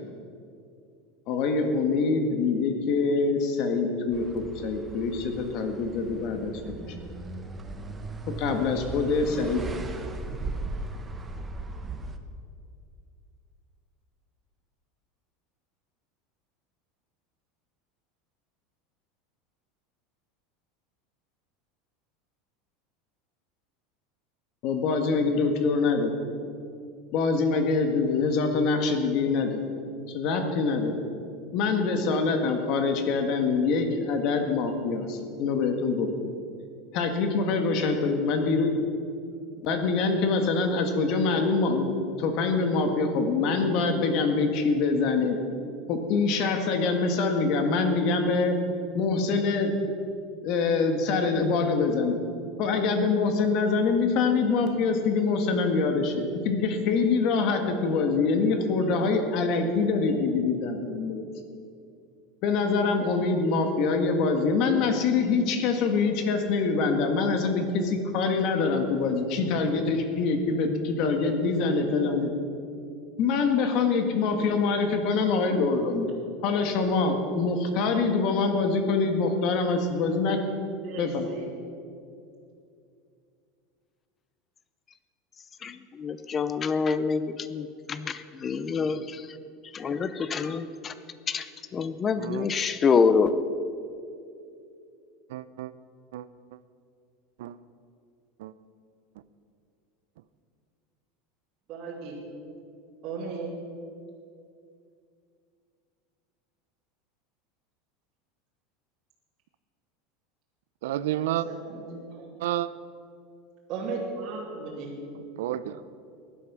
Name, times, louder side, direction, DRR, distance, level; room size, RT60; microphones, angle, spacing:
voice 1, 1.3-6.8 8.4-9.6 24.6-26.1 27.1-29.6 30.1-30.9 31.5-36.1 36.9-38.8 39.6-41.9 42.2-45.4 45.9-48.5 48.9-49.7 50.4-52.2 52.6-61.2 62.4-72.3 73.2-76.1 76.4-80.4 81.0-81.3, left 4 dB, 45° left, 6 dB, 1.7 m, -25 dB
sound 1, 4.1-12.2, right 2 dB, 10° right, 0.8 m, -37 dB
voice 2, 80.8-81.5 101.7-102.1 103.0-103.5 111.4-112.3 113.7-114.9, right 4 dB, 35° right, -5 dB, 2.8 m, -36 dB
voice 3, 85.6-89.3 89.7-90.9 91.3-91.5 91.7-93.3, left 5 dB, 20° left, 13 dB, 0.6 m, -26 dB
voice 4, 95.3-95.7 96.1-96.3 97.4-97.6 98.4-98.5 110.8-111.5 112.4-112.7 115.4-115.8, right 13 dB, 85° right, 15 dB, 0.6 m, -30 dB
16.5 x 11.5 x 6.2 m, 2.5 s
supercardioid pair, 170°, 0 cm